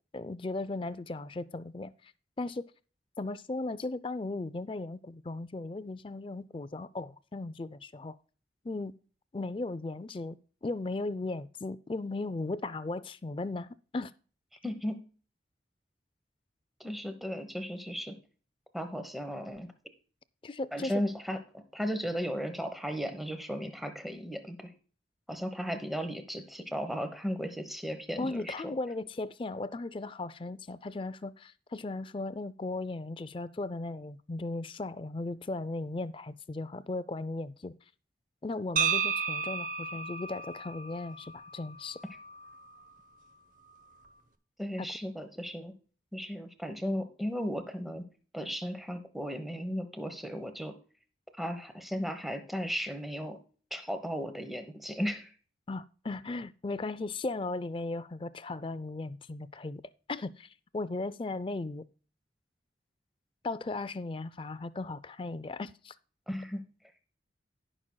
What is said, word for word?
嗯觉得说男主角是怎么怎么样，但是怎么说呢？就是当你已经在演古装剧了，尤其像这种古装偶像剧的时候，你没有颜值，又没有演技，又没有武打，我请问呢？就是对，就是就是他好像，就是反就是正他他就觉得有人找他演，那就说明他可以演呗。好像他还比较理直气壮，我好像看过一些切片，哦，你就是说，看过那个切片？我当时觉得好神奇啊！他居然说，他居然说那个古偶演员只需要坐在那里，然后就是帅，然后就坐在那里念台词就好，不会管你演技。那我们这些群众的呼声是一点儿都看不见，是吧？真是对，太过。是的，就是就是，反正因为我可能本身看过也没那么多，所以我就他还现在还暂时没有吵到我的眼睛。啊，没关系，现偶里面也有很多吵到你眼睛的可以。我觉得现在内娱倒退二十年反而还更好看一点儿。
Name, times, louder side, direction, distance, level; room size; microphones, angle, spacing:
voice 1, 0.1-2.1 2.4-2.7 3.2-8.2 8.6-8.9 9.3-14.1 20.4-21.0 28.2-37.7 38.4-42.0 44.8-44.9 55.7-59.8 60.1-61.8 63.4-65.9, left 2 dB, 30° left, 0.4 m, -37 dB
voice 2, 14.6-15.0 16.8-18.2 18.7-19.7 20.7-24.7 25.3-28.7 44.6-45.7 46.1-48.0 48.3-50.7 51.3-53.4 53.7-55.3 66.3-66.6, equal, ahead, 1.0 m, -35 dB
sound 1, 38.8-42.8, right 6 dB, 45° right, 0.9 m, -33 dB
17.5 x 6.2 x 2.2 m
head